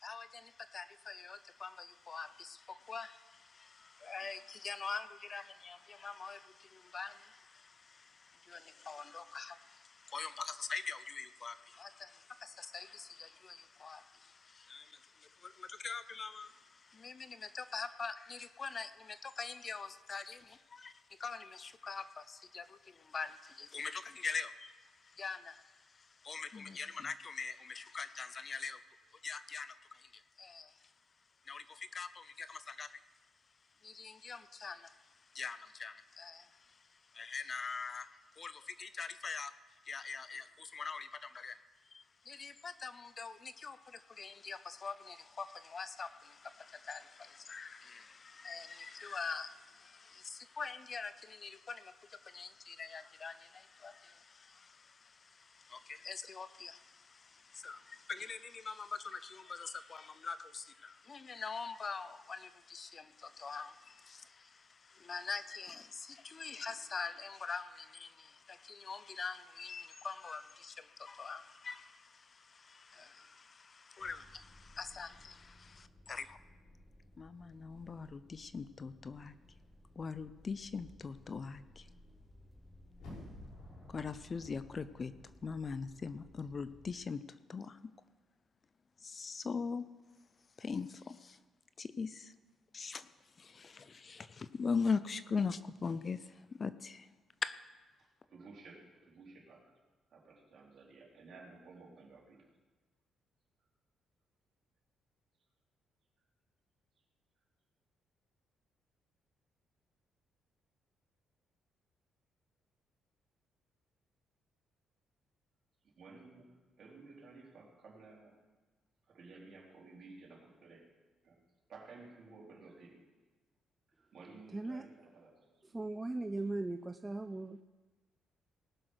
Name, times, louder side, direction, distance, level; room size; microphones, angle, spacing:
voice 1, 0.0-28.8 29.2-30.8 31.5-33.0 33.8-35.0 35.3-36.8 37.1-39.5 39.9-41.6 41.9-76.4 77.2-79.3 80.0-81.9 83.9-85.1 85.4-87.2 87.5-87.9 89.0-89.8 90.6-91.4 91.8-92.3 92.7-93.1 93.4-97.1 97.4-97.6, left 5 dB, 40° left, 0.5 m, -43 dB
sound 1, 74.0-86.9, left 1 dB, 20° left, 1.3 m, -60 dB
sound 2, 82.9-85.9 86.2-86.3, left 1 dB, 75° left, 5.4 m, -53 dB
voice 2, 98.0-99.8 100.1-102.5 116.0-118.5 119.1-120.9 121.2-121.4 121.7-123.1 124.0-125.8, right 3 dB, 55° right, 3.7 m, -55 dB
voice 3, 124.5-124.8 125.6-127.6, right 2 dB, 15° right, 0.4 m, -38 dB
19.0 x 6.4 x 6.2 m
cardioid pair, 90°, 0 cm